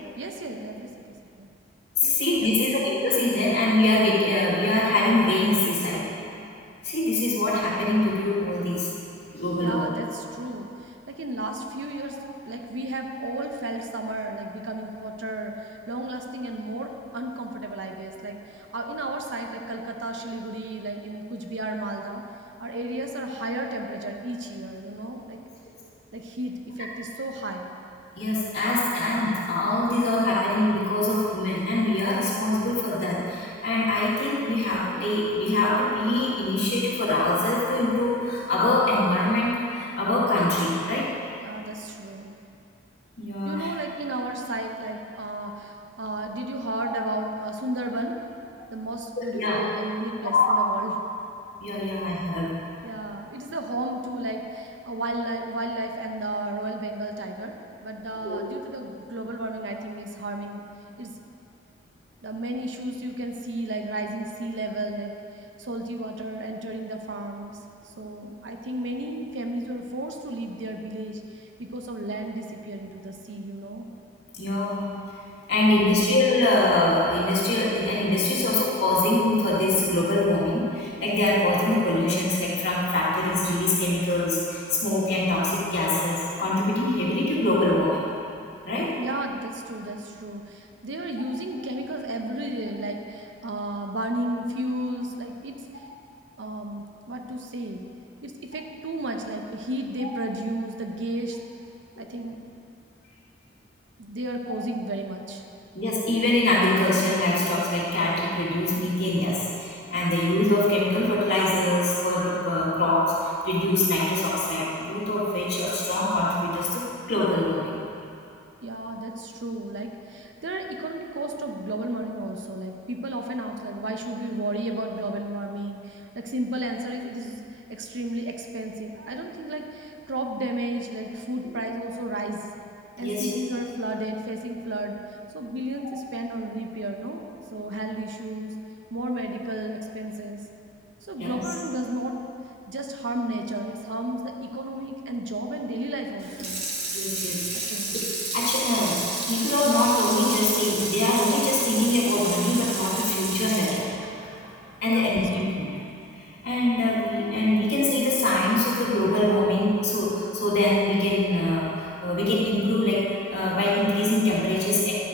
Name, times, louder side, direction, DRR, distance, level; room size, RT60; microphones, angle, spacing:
voice 1, 0.2-1.5 2.0-2.5 9.5-22.2 22.6-25.4 26.1-27.7 41.4-42.3 43.4-48.1 48.7-51.0 52.8-57.5 57.8-60.6 61.0-61.1 62.2-65.1 65.6-67.6 68.0-73.9 75.6-76.0 89.0-95.5 96.4-97.8 98.2-101.4 102.0-102.4 104.0-105.4 118.6-127.4 127.7-132.5 133.0-135.0 135.3-137.2 137.5-138.6 138.9-140.4 141.1-142.2 142.7-146.7 147.5-147.9 154.9-155.6, right 1 dB, 70° right, 4 dB, 0.8 m, -33 dB
voice 2, 2.0-6.0 6.8-8.9 9.3-9.9 28.2-41.1 43.2-43.7 48.6-48.7 49.2-49.6 50.3-50.6 51.6-52.5 58.2-58.4 74.4-74.9 75.5-88.1 88.7-88.9 100.0-100.1 105.7-117.8 133.0-133.4 135.8-135.9 141.2-141.4 146.9-147.7 147.9-148.0 148.3-149.0 149.3-153.8 154.8-155.7 156.4-164.9, left 2 dB, 60° left, -6 dB, 2.1 m, -24 dB
Water tap faucet / Sink (filling or washing), 146.2-155.4 155.8-155.9, right 2 dB, 35° right, 1.3 m, -31 dB
11.5 x 5.3 x 5.1 m, 2.6 s
head